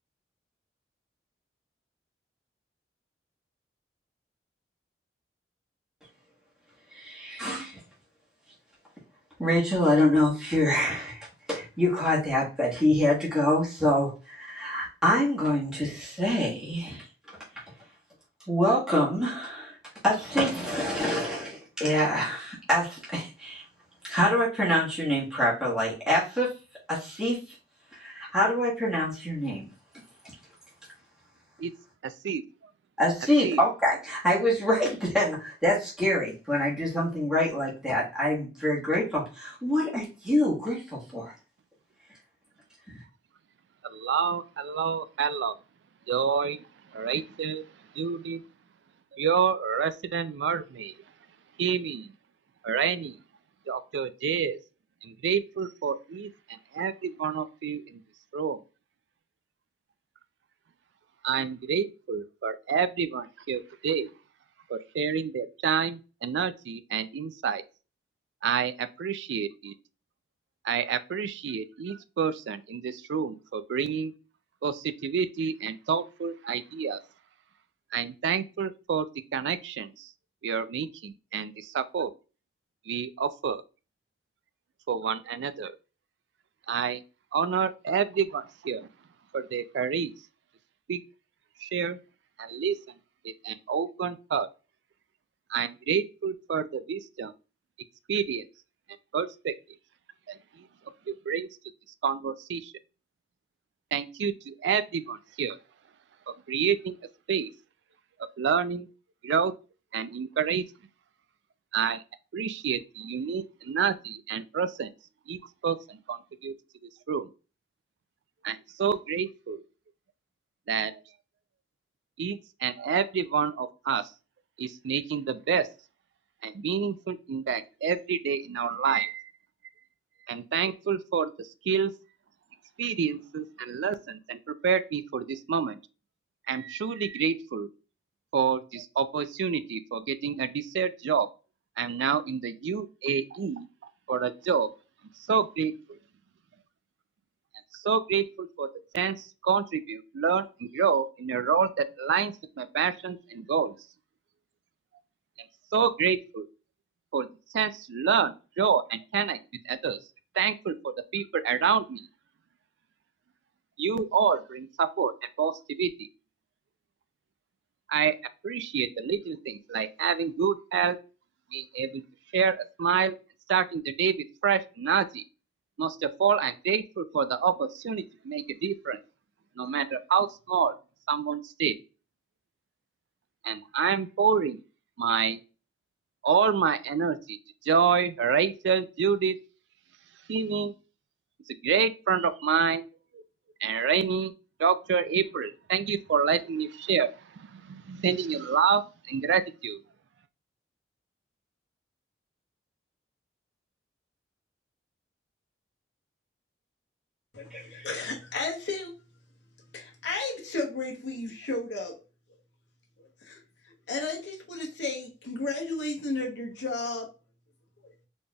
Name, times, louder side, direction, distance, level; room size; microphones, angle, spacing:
voice 1, 6.9-7.8 9.4-17.0 18.5-19.7 20.0-23.6 24.0-26.5 26.9-27.4 28.0-29.7 30.2-30.3 33.0-40.8 41.1-41.3 207.5-207.9, left 1 dB, 5° right, 1.2 m, -26 dB
voice 2, 32.0-32.4 33.4-33.6 43.9-45.5 46.1-46.6 46.9-47.6 48.0-48.4 49.1-50.9 51.6-52.1 52.6-53.2 53.7-54.6 55.0-58.0 58.3-58.6 61.2-64.1 64.7-67.6 68.4-69.7 70.6-74.1 74.6-77.0 77.9-80.1 80.4-82.1 82.9-83.6 84.9-85.7 86.7-87.0 87.3-88.9 89.3-90.1 90.9-91.0 91.6-92.0 92.4-92.8 93.2-94.5 95.5-97.3 98.1-98.4 99.1-99.5 100.3-100.4 101.1-101.5 102.0-102.7 103.9-105.6 106.5-107.0 107.3-107.5 108.4-108.9 109.2-109.5 109.9-110.6 111.7-112.0 112.3-114.9 115.3-116.5 116.8-117.3 118.4-119.6 120.7-121.0 122.2-124.0 124.6-125.6 126.4-129.3 130.3-131.9 132.8-135.8 136.5-137.7 138.3-141.3 141.8-143.7 144.1-144.7 145.3-146.0 147.7-148.7 148.9-153.7 155.7-156.5 157.1-157.3 157.5-159.4 159.6-160.0 160.4-162.0 163.8-165.1 165.4-165.9 167.9-168.1 168.4-171.0 171.5-172.0 172.3-173.2 173.5-175.2 175.8-179.0 179.6-180.7 181.1-181.7 183.4-184.6 185.0-185.4 186.2-187.4 187.7-189.4 190.3-190.7 191.5-192.8 193.1-193.2 193.6-194.3 194.6-199.8, right 7 dB, 90° right, 0.3 m, -28 dB
voice 3, 207.3-208.9 209.7-211.9 213.2-213.4 213.9-217.1, left 3 dB, 85° left, 1.0 m, -33 dB
4.2 x 3.3 x 2.3 m
head